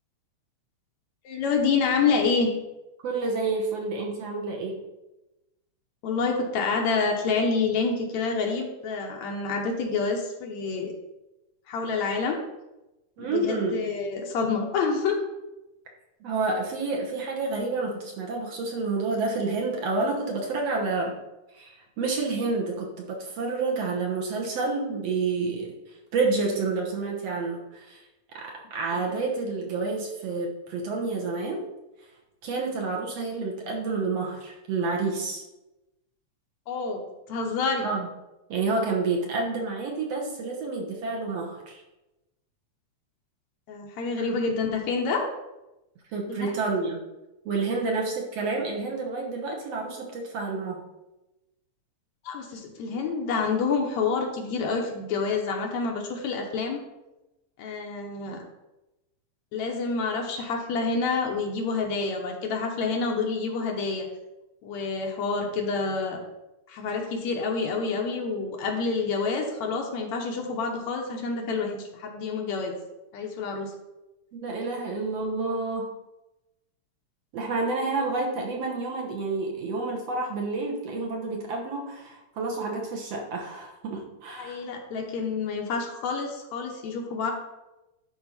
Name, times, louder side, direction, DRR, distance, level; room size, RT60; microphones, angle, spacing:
voice 1, 1.2-2.5 6.0-10.9 11.7-12.4 13.2-15.2 28.9-29.1 36.7-37.9 43.7-45.3 46.3-46.5 52.2-56.8 57.6-58.4 59.5-64.1 64.6-66.2 66.7-72.7 73.1-73.7 84.4-87.3, left 4 dB, 70° left, 2 dB, 2.2 m, -28 dB
voice 2, 3.0-4.8 13.2-13.8 16.2-21.1 21.5-25.7 26.1-28.0 28.3-31.6 32.4-35.4 37.8-38.1 38.5-41.8 44.2-44.3 46.1-47.0 47.5-50.9 74.3-75.9 77.3-84.7, right 3 dB, 60° right, -1 dB, 2.0 m, -29 dB
11.5 x 4.4 x 4.2 m, 0.98 s
omnidirectional pair, 3.5 m